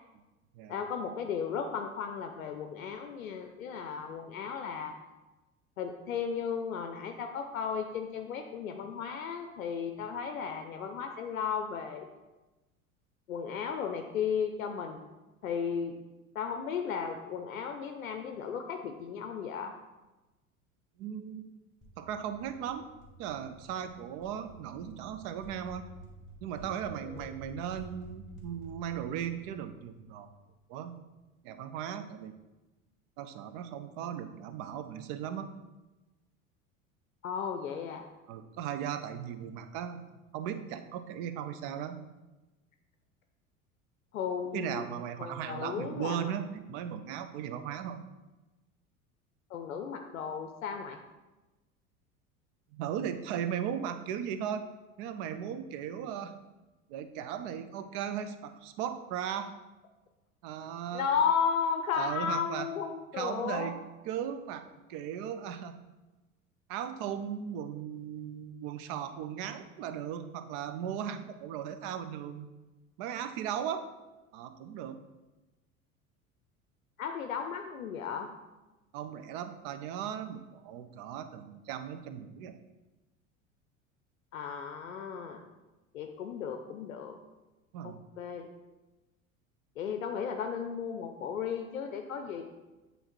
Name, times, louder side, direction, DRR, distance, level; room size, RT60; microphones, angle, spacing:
voice 1, 0.7-4.9 5.8-12.1 13.3-15.0 15.4-16.0 16.3-19.7 37.2-38.1 44.1-44.8 45.2-46.3 49.5-51.0 60.9-63.7 77.0-78.3 84.3-85.4 85.9-87.2 87.8-88.5 89.8-92.5, left 7 dB, 70° left, 6 dB, 0.6 m, -34 dB
voice 2, 21.0-21.6 22.0-22.9 23.2-25.9 26.4-30.3 30.7-31.0 31.4-32.3 33.2-35.5 38.3-40.1 40.3-42.1 44.5-48.0 52.7-54.7 55.0-56.3 56.9-59.6 60.4-61.1 61.9-62.7 63.1-65.8 66.7-72.5 73.0-73.8 74.3-75.0 78.9-82.6 87.7-88.0, right 9 dB, 45° right, 11 dB, 0.6 m, -37 dB
sound 1, 21.8-30.5, right 2 dB, ahead, 1.6 m, -51 dB
8.7 x 3.2 x 4.4 m, 1.1 s
figure-of-eight pair, 75°, 42 cm